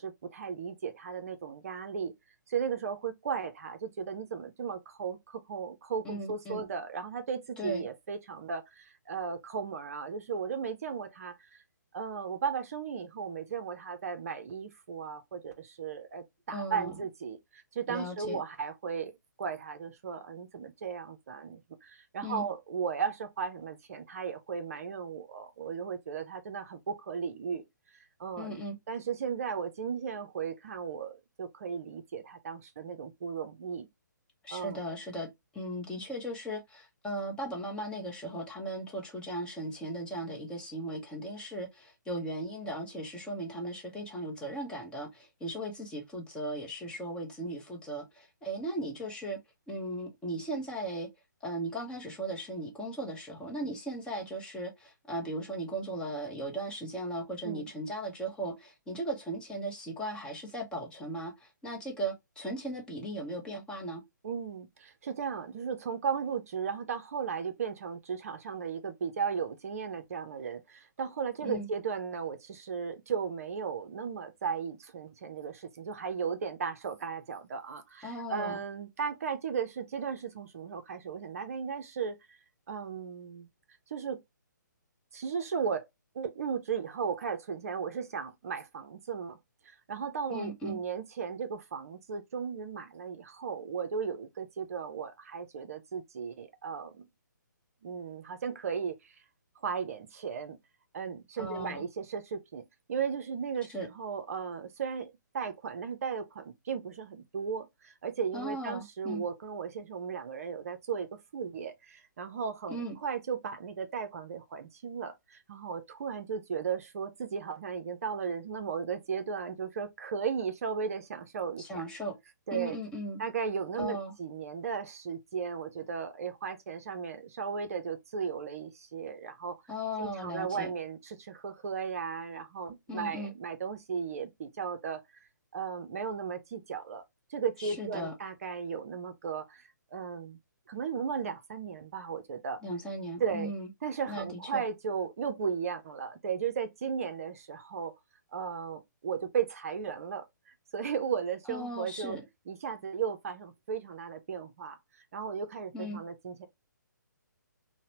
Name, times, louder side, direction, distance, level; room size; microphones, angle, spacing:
voice 1, 0.0-2.1 2.5-11.3 11.9-19.1 19.4-27.6 28.2-28.6 28.9-33.9 34.5-34.8 57.4-57.7 64.2-82.4 82.7-83.5 83.9-84.2 85.1-85.8 86.1-89.4 89.6-97.1 97.8-99.2 99.6-100.6 100.9-102.6 102.9-121.8 122.5-122.8 123.2-129.6 130.0-135.0 135.5-137.0 137.3-140.4 140.7-142.6 143.2-143.5 143.8-147.9 148.3-150.2 150.7-152.2 152.5-154.8 155.1-156.5, right 6 dB, 50° right, 0.5 m, -36 dB
voice 2, 6.0-6.6 7.6-7.8 16.5-16.9 17.9-18.4 22.2-22.5 28.4-28.8 34.4-35.3 35.5-49.4 49.7-51.1 51.4-64.0 71.4-71.7 78.0-78.6 90.3-90.8 101.4-101.8 103.7-103.9 108.3-109.2 112.7-113.0 121.6-122.2 122.5-123.2 123.8-124.1 129.7-130.7 132.9-133.3 137.6-138.1 142.6-143.7 144.1-144.6 151.5-152.2 155.7-156.0, right 1 dB, 10° left, 0.8 m, -37 dB
3.9 x 2.1 x 2.8 m
figure-of-eight pair, 135°, 10 cm